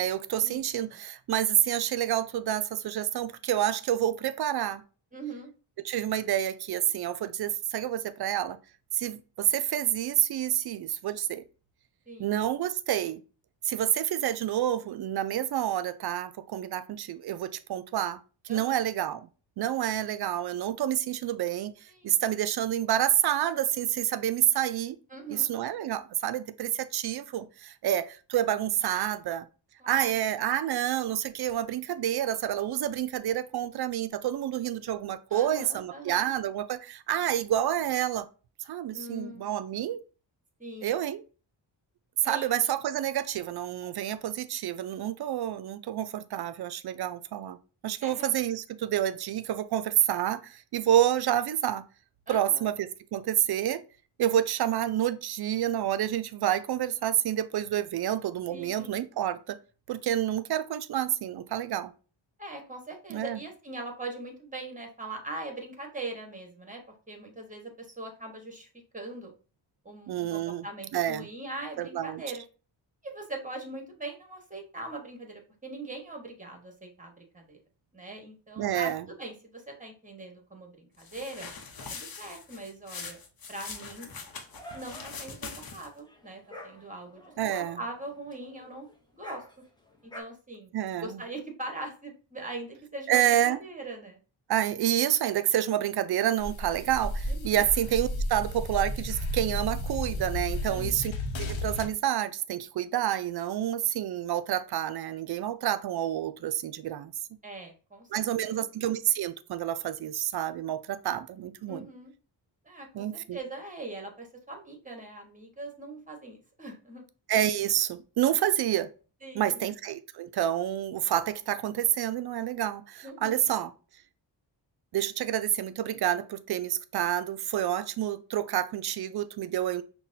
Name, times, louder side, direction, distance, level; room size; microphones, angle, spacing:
voice 1, 0.0-4.8 5.8-8.6 8.9-11.4 12.2-13.2 13.6-19.3 19.6-25.0 25.3-29.5 29.9-38.3 38.7-40.0 40.8-41.2 42.2-47.6 47.8-51.8 52.3-53.8 54.2-59.6 59.9-61.9 63.1-63.4 70.1-70.7 70.9-71.3 71.8-72.2 78.6-79.1 87.4-87.8 90.7-91.2 93.1-93.6 94.5-101.1 101.4-107.1 108.1-111.9 112.9-113.4 117.3-118.9 119.3-123.7 124.9-129.8, right 11 dB, 60° right, 0.5 m, -28 dB
voice 2, 5.1-5.5 12.1-12.4 18.5-18.8 21.9-22.2 25.1-25.5 29.8-30.2 35.3-36.3 38.9-39.5 40.6-41.1 42.2-42.5 48.0-48.4 52.3-52.7 58.5-59.0 62.4-66.8 67.1-68.7 68.9-69.3 69.8-72.4 73.0-77.6 77.9-81.5 81.9-83.2 83.5-84.1 84.7-87.5 87.8-88.9 89.1-89.4 90.0-90.7 91.0-94.2 97.3-97.6 100.7-101.1 107.4-108.7 111.7-112.1 112.6-117.0 119.2-119.7 123.0-123.3, right 2 dB, 15° right, 1.2 m, -41 dB
sound 1, 81.0-86.0, left 4 dB, 50° left, 0.8 m, -42 dB
Dog, 84.1-90.2, left 1 dB, 10° left, 0.8 m, -48 dB
sound 2, 96.4-101.9, left 1 dB, 75° left, 0.9 m, -33 dB
5.7 x 2.3 x 2.6 m
cardioid pair, 85°, 45 cm